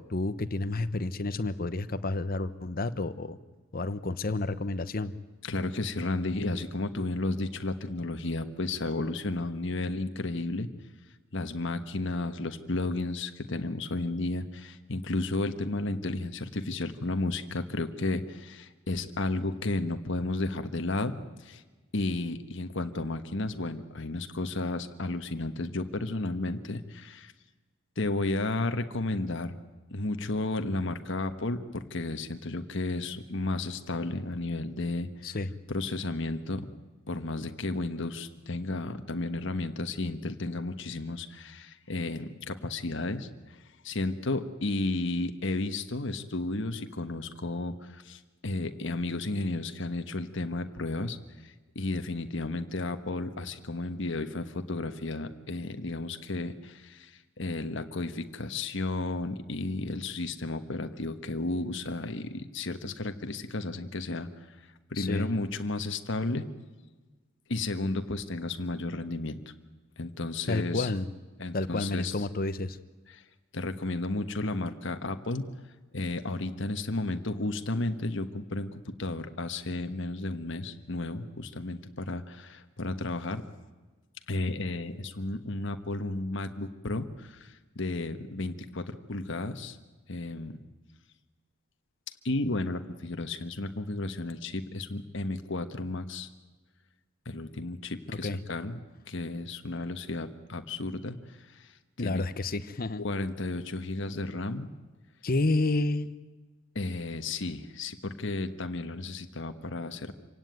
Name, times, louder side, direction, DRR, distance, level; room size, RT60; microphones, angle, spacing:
voice 1, 0.0-3.4 3.7-5.1 35.2-35.5 65.0-65.3 70.5-71.1 71.5-72.8 98.1-98.4 102.0-103.0 105.2-106.1, left 2 dB, 45° left, 12 dB, 0.9 m, -30 dB
voice 2, 5.4-10.7 11.3-21.6 21.9-27.3 28.0-29.5 29.9-35.4 35.7-36.7 37.1-51.2 51.4-66.5 67.5-69.4 70.0-70.9 71.4-72.3 73.1-73.2 73.5-75.5 75.9-83.4 84.3-89.8 90.1-90.6 92.2-96.3 97.2-98.8 99.1-101.7 102.0-102.2 103.0-104.7 106.7-110.1, left 2 dB, 60° left, 8 dB, 1.3 m, -33 dB
26.5 x 17.0 x 9.4 m, 1.3 s
head